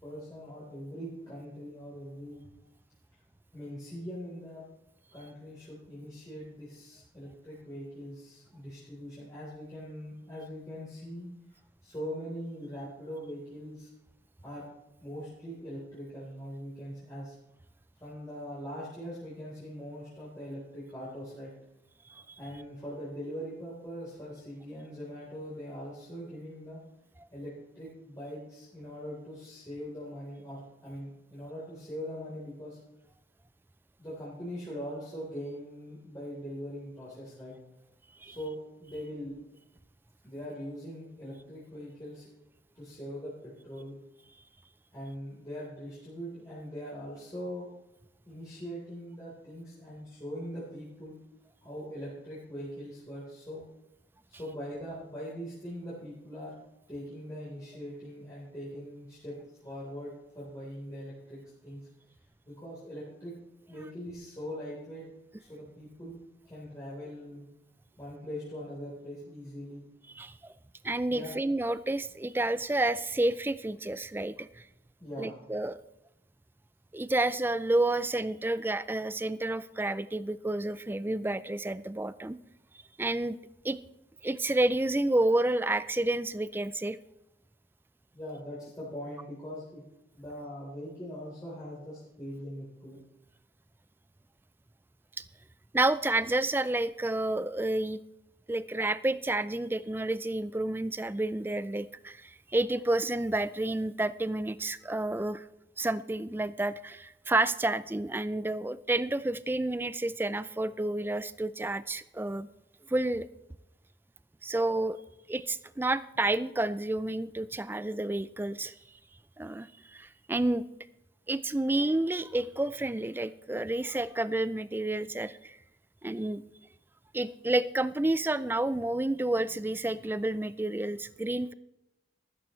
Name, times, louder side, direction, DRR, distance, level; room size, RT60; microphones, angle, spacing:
voice 1, 0.0-2.4 3.5-4.6 5.1-11.3 11.8-13.9 14.4-14.6 15.0-17.3 18.0-21.5 22.4-26.8 27.3-32.8 34.0-37.5 38.2-39.6 40.2-42.3 42.7-44.0 44.9-47.7 48.3-51.2 51.6-53.6 54.3-56.5 56.9-59.4 59.6-61.9 62.5-63.3 63.6-65.0 65.4-66.1 66.5-67.5 68.0-69.9 71.1-71.4 75.0-75.4 88.1-89.8 90.1-93.0, equal, 20° left, -9 dB, 3.8 m, -41 dB
voice 2, 70.1-70.5 70.8-74.6 75.2-75.8 76.9-82.4 83.0-83.4 83.6-83.8 84.2-87.0 95.2-95.3 95.7-98.0 98.5-105.4 105.8-112.5 112.9-113.3 114.4-115.0 115.3-118.7 119.4-120.6 121.3-125.6 126.0-126.4 127.1-131.5, right 2 dB, 10° right, 15 dB, 0.3 m, -30 dB
14.0 x 13.0 x 3.2 m, 0.91 s
head